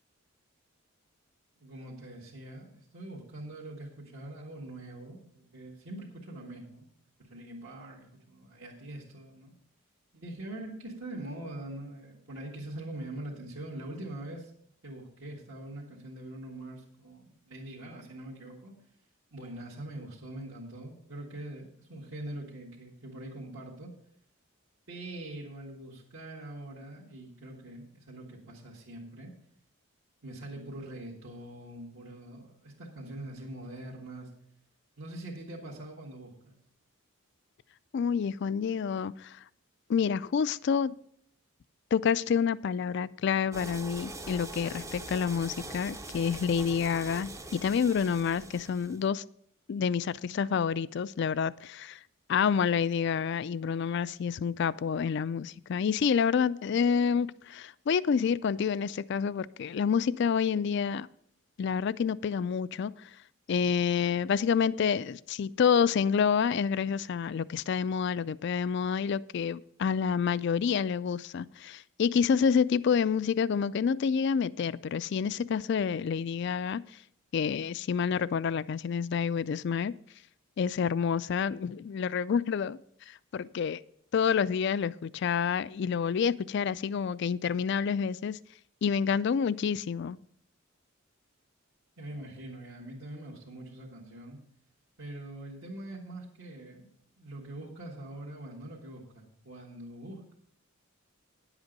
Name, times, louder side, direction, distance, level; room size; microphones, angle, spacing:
voice 1, 1.6-6.9 7.2-9.5 10.1-14.5 14.8-18.7 19.3-23.9 24.9-29.3 30.2-34.3 35.0-36.6 92.0-94.4 95.0-96.9 97.2-100.3, right 1 dB, 70° right, 1.9 m, -43 dB
voice 2, 37.9-39.4 39.9-41.0 41.9-49.2 49.7-52.0 52.3-61.1 61.6-63.1 63.5-76.8 77.3-79.9 80.6-82.8 83.1-83.8 84.1-88.4 88.8-90.2, left 6 dB, 50° left, 0.3 m, -28 dB
sound 1, 43.5-49.0, right 2 dB, 15° right, 0.5 m, -43 dB
10.0 x 8.0 x 5.3 m
head